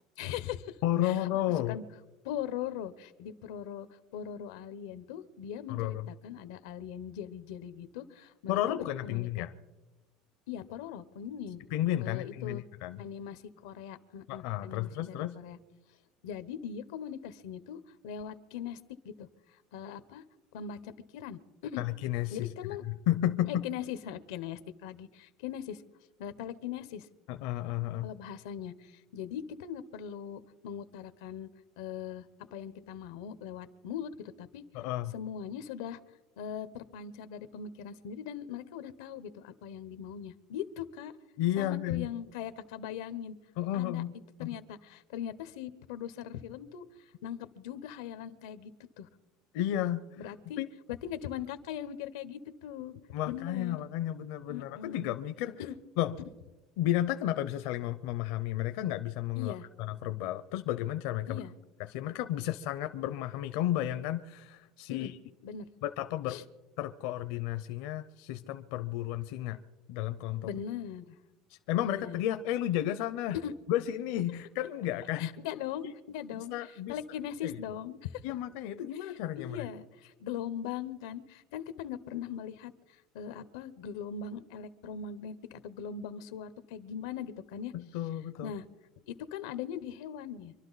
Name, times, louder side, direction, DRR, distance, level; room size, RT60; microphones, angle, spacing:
voice 1, 0.2-0.8 1.0-1.2 1.7-1.8 2.2-3.9 4.1-9.5 10.5-11.6 12.0-12.6 13.0-15.6 16.2-19.3 19.7-20.2 20.5-21.8 22.3-22.8 23.4-25.8 26.2-27.1 28.0-31.5 31.8-34.6 35.1-36.0 36.4-41.1 41.6-43.3 43.7-44.0 44.4-48.7 49.0-49.1 50.2-50.6 50.9-53.0 53.3-53.8 54.5-55.2 55.6-55.7 59.4-59.7 61.3-61.5 64.9-65.1 65.4-65.7 66.3-66.4 70.4-71.2 71.7-72.2 73.4-73.5 75.2-78.2 79.4-87.7 88.4-88.6 89.1-90.5, left 9 dB, 85° left, 13 dB, 1.0 m, -40 dB
voice 2, 0.8-1.8 5.7-6.1 8.5-9.5 11.7-13.0 14.3-15.4 21.8-22.5 22.9-23.7 27.3-28.1 34.7-35.1 41.4-42.1 43.6-44.1 44.4-44.5 49.5-50.7 53.1-55.6 56.0-56.2 56.8-61.4 61.8-65.2 65.8-66.4 66.8-69.6 69.9-70.5 71.5-73.4 73.7-75.4 75.8-75.9 76.3-76.9 77.4-77.6 78.2-79.7 87.7-88.5, left 13 dB, 65° left, 9 dB, 0.7 m, -32 dB
26.0 x 12.0 x 4.1 m, 1.1 s
cardioid pair, 165°, 2 cm